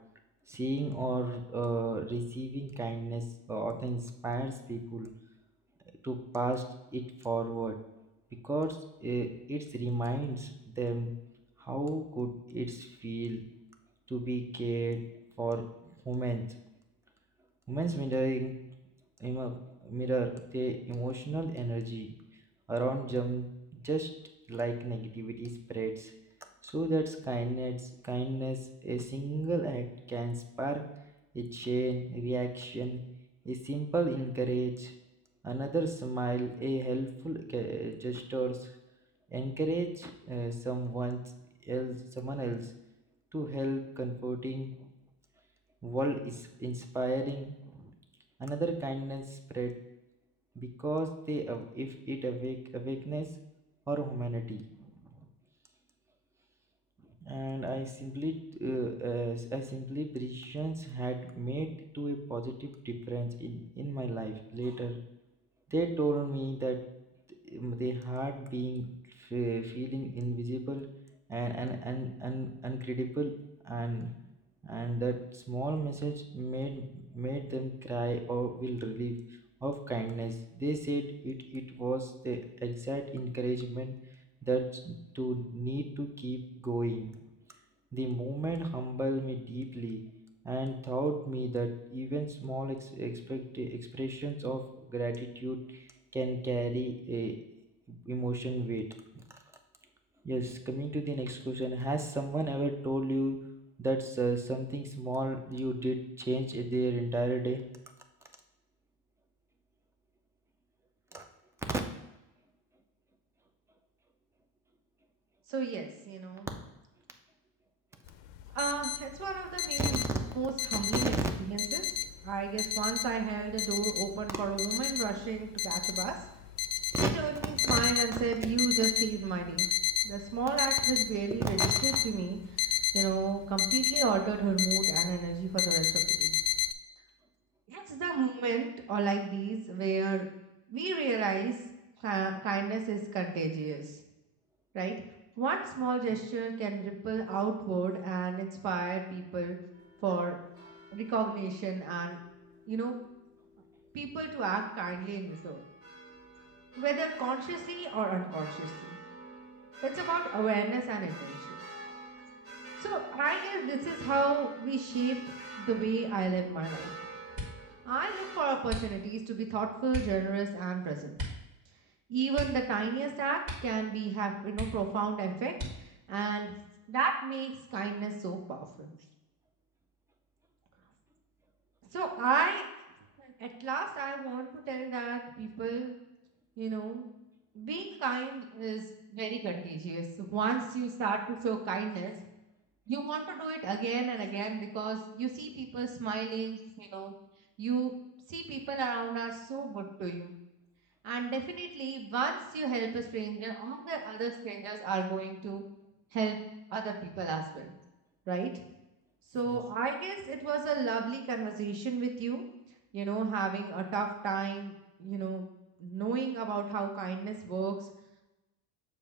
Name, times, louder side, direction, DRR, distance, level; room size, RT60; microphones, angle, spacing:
voice 1, 0.5-5.1 6.0-6.7 6.9-7.8 8.4-11.1 11.6-13.4 14.1-15.0 15.4-16.5 17.7-18.5 19.2-22.1 22.7-24.1 24.5-26.1 26.6-30.8 31.3-33.0 33.4-34.9 35.4-38.8 39.3-41.2 41.6-42.7 43.3-44.7 45.8-47.9 48.4-49.8 50.6-53.3 53.9-55.3 57.2-65.0 65.7-66.8 67.4-70.9 71.3-73.3 73.6-74.1 74.6-83.9 84.4-87.1 87.9-90.0 90.4-97.4 97.9-98.9 99.1-99.2 100.2-103.4 103.8-107.6 111.1-111.2 119.8-119.9 121.0-121.1 126.9-127.1 127.6-127.7 131.6-131.7 209.5-209.6, right 2 dB, 5° right, 5 dB, 0.4 m, -34 dB
voice 2, 115.5-116.5 118.5-120.0 120.3-121.1 121.4-121.8 122.2-126.2 127.1-129.7 130.0-132.4 132.6-136.4 137.7-140.3 140.7-141.6 142.0-144.0 144.7-144.9 145.4-149.6 150.0-150.4 150.9-152.2 152.7-153.0 153.9-155.6 156.8-159.0 159.8-161.4 162.8-165.2 165.5-166.9 167.8-171.3 172.1-175.5 175.8-176.5 176.9-178.9 181.9-182.6 183.2-186.0 186.6-187.1 187.5-188.8 189.1-192.1 192.9-197.1 197.6-197.9 198.3-200.3 201.0-205.6 206.1-206.4 206.7-207.7 208.3-208.6 209.3-212.4 212.9-214.7 215.0-215.5 215.8-217.9, right 5 dB, 75° right, 5 dB, 1.2 m, -33 dB
sound 1, 118.1-118.2 118.4-119.0 119.3-121.2 121.6-122.3 122.6-124.3 124.6-125.1 125.6-126.1 126.5-128.1 128.5-129.1 129.5-130.1 130.4-131.1 131.6-134.1 134.3-135.2 135.6-136.7, left 13 dB, 70° left, 0.5 m, -30 dB
sound 2, 149.7-168.4, right 2 dB, 25° right, 1.8 m, -48 dB
sound 3, 167.3-167.8 168.6-169.3 169.9-170.2 171.1-171.5 171.8-171.9 172.3-173.1 173.4-173.8 174.1-174.2 174.5-175.1 175.5-176.1 176.8-177.4 177.8-178.2, left 1 dB, 45° right, 1.9 m, -39 dB
6.9 x 2.7 x 5.6 m, 0.96 s
cardioid pair, 130°, 47 cm